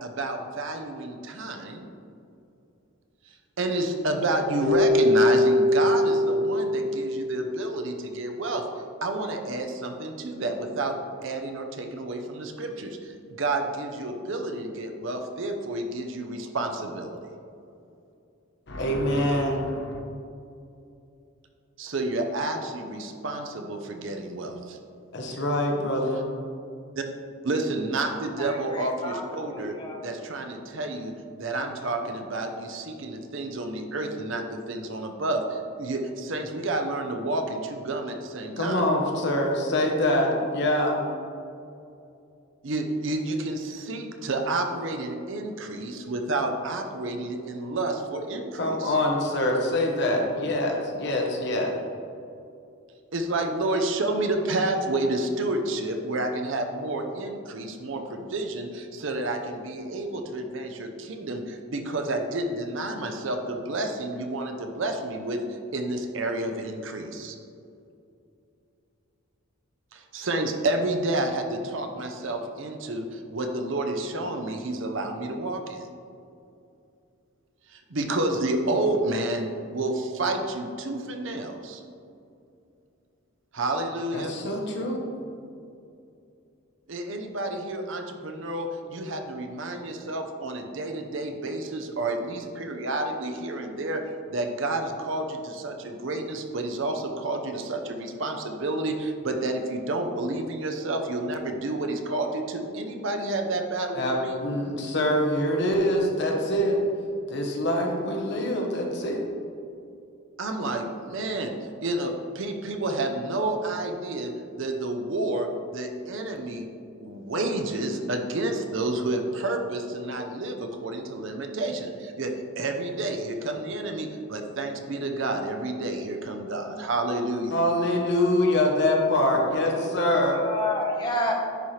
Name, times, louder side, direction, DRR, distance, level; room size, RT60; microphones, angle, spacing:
voice 1, 0.0-1.9 3.3-8.6 9.0-11.0 11.2-17.2 21.8-24.8 27.0-27.1 27.4-29.7 30.0-38.8 42.6-49.0 53.1-65.4 65.7-67.4 69.9-75.9 77.7-81.8 83.5-84.3 86.9-104.4 110.4-111.5 111.8-114.3 114.6-116.7 117.0-127.6, right 2 dB, 60° right, 4 dB, 0.6 m, -30 dB
Keyboard (musical), 4.6-7.9, left 1 dB, 20° right, 1.4 m, -22 dB
voice 2, 18.7-20.0 25.1-26.2 38.6-40.9 48.6-51.7 84.1-85.2 104.0-106.8 107.3-109.2 127.5-130.4, left 1 dB, 55° left, 0 dB, 1.0 m, -25 dB
voice 3, 28.4-30.0 129.4-129.5 129.8-130.0 130.3-131.3, left 1 dB, 20° left, 0 dB, 0.9 m, -30 dB
10.5 x 4.3 x 3.2 m, 2.6 s
head